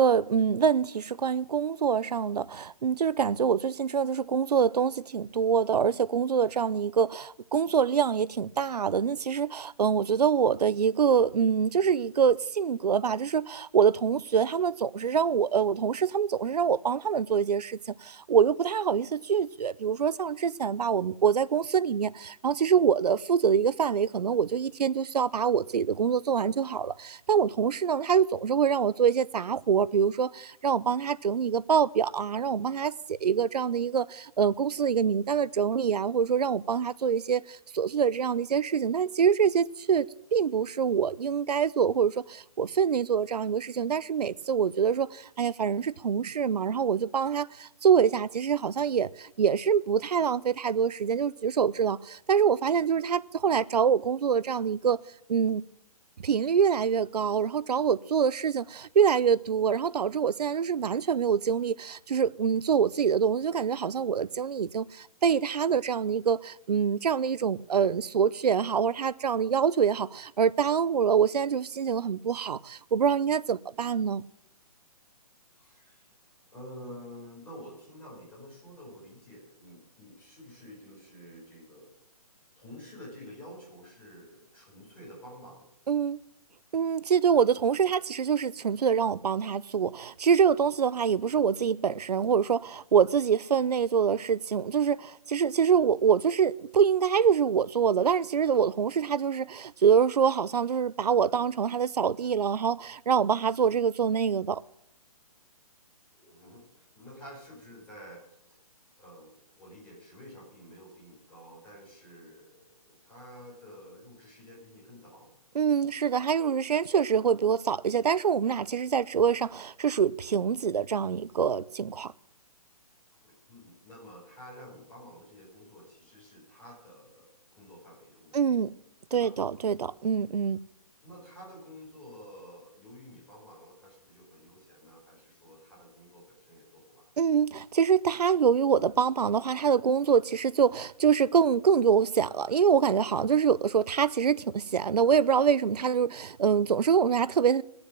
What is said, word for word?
个嗯问题是关于工作上的，嗯，就是感觉我最近真的就是工作的东西挺多的，而且工作的这样的一个工作量也挺大的。那其实，嗯，我觉得我的一个嗯，就是一个性格吧，就是我的同学他们总是让我，呃，我同事他们总是让我帮他们做一些事情，我又不太好意思拒绝。比如说像之前吧，我们我在公司里面，然后其实我的负责的一个范围，可能我就一天就需要把我自己的工作做完就好了。但我同事呢，他就总是会让我做一些杂活儿，比如说让我帮他整理一个报表啊，让我帮他写一个这样的一个呃公司的一个名单的整理啊，或者说让我帮他做一些琐碎的这样的一些事情。但其实这些却并不是我应该做，或者说我分内做的这样一个事情。但是每次我觉得说，哎呀，反正是同事嘛，然后我就帮他做一下，其实好像也也是不太浪费太多时间，就是举手之劳。但是我发现，就是他后来找我工作的这样的一个嗯。频率越来越高，然后找我做的事情越来越多，然后导致我现在就是完全没有精力，就是嗯做我自己的东西，就感觉好像我的精力已经被他的这样的一个嗯这样的一种呃索取也好，或者他这样的要求也好而耽误了。我现在就是心情很不好，我不知道应该怎么办呢？嗯，那我听到你刚才说的，我理解你你是不是就是这个同事的这个要求是纯粹的帮忙？嗯。嗯，其实对我的同事，他其实就是纯粹的让我帮他做。其实这个东西的话，也不是我自己本身，或者说我自己分内做的事情，就是其实其实我我就是不应该就是我做的，但是其实我的同事他就是觉得说，好像就是把我当成他的小弟了，然后让我帮他做这个做那个的。嗯，那他是不是在呃，我理解职位上并没有比你高，但是他的入职时间比你更早？嗯，是的，他入职时间确实会比我早一些，但是我们俩其实在职位上是属于平级的这样一个情况。嗯，那么他让你帮忙的这些工作，其实是他的工作范围的工作，嗯，对的，对的，嗯嗯。那他的工作由于你帮忙了，他是不是就很悠闲呢？还是说他的工作本身也做不完？嗯，其实他由于我的帮忙的话，他的工作其实就就是更更悠闲了。因为我感觉好像就是有的时候他其实挺闲的，我也不知道为什么他就是嗯，总是跟我说他特别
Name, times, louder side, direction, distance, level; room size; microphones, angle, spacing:
voice 1, 0.0-17.8 18.0-37.4 37.7-40.1 40.3-55.0 55.3-55.6 56.2-64.9 65.2-74.2 85.9-86.2 86.7-104.6 115.5-122.1 128.3-128.7 129.1-130.6 137.2-147.6, right 7 dB, 90° right, 0.7 m, -25 dB
voice 2, 75.5-76.1 76.5-82.0 82.5-85.7 106.1-108.6 109.0-115.3 123.2-128.7 129.1-129.4 131.0-137.1, equal, 5° left, 5.6 m, -49 dB
20.5 x 7.1 x 7.6 m
hypercardioid pair, 175°, 20 cm